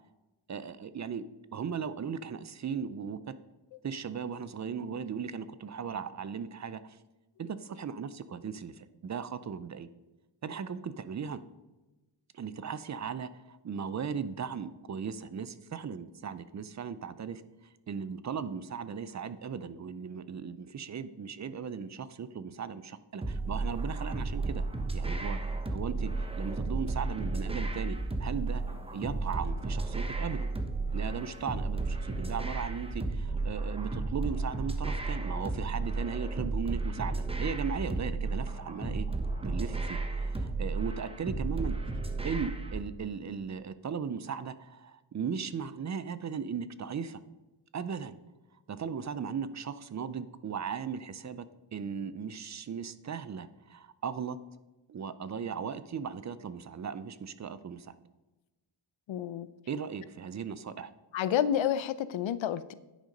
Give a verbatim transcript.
آآ يعني هم لو قالوا لِك إحنا آسفين وكانت الشباب وإحنا صغيرين والوالد يقول لِك أنا كنت باحاول أع أعلّمِك حاجة، أنتِ هتتصالحي مع نفسِك وهتنسي اللي فات، ده خطوة مبدئية. تاني حاجة ممكن تعمليها إنِّك تبحثي على موارد دعم كويسة، ناس فعلًا بتساعدِك، ناس فعلًا تعترف إن طلب المساعدة ليس عيب أبدًا، وإن ما ال ما فيش عيب مش عيب أبدًا إن شخص يطلب مساعدة من شخص أنا ما هو إحنا ربنا خلقنا عشان كده، يعني هو هو أنتِ لمّا تطلبي مساعدة من بني آدم تاني، هل ده يطعن في شخصيتِك؟ أبدًا، لا ده مش طعن أبدًا في شخصيتِك، ده عبارة عن إن أنتِ آآ بتطلبي مساعدة من طرف تاني، ما هو في حد تاني هييجي يطلب منِّك مساعدة، هي جمعية ودايرة كده لفة عمّالة إيه، بنلِف فيها. آآ وتأكدي تمامًا إن ال ال ال طلب المساعدة مش معناه أبدًا إنِّك ضعيفة، أبدًا، ده طلب المساعدة معناه إنّك شخص ناضج وعامل حسابك إن مش مستاهلة أغلط وأضيّع وقتي وبعد كده أطلب مساعدة، لأ ما فيش مشكلة أطلب مساعدة. إمم. إيه رأيِك في هذه النصائح؟ عجبني أوي حتّة إن أنت قُلت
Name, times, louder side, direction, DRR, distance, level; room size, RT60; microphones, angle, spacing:
voice 1, 0.5-1.2 1.5-3.2 3.8-7.0 7.4-9.9 10.4-11.4 12.3-24.6 24.9-25.4 25.7-28.6 28.9-30.5 30.9-39.1 39.4-41.8 42.2-47.2 47.7-48.2 48.7-51.4 51.7-54.4 54.9-57.9 59.7-60.9, right 6 dB, 40° right, 14 dB, 0.5 m, -37 dB
sound 1, 23.2-42.8, right 3 dB, 10° right, 0.9 m, -33 dB
voice 2, 59.1-59.5 61.1-62.7, left 10 dB, 80° left, 15 dB, 0.7 m, -29 dB
10.5 x 9.4 x 5.3 m, 1.1 s
wide cardioid pair, 150°, 45 cm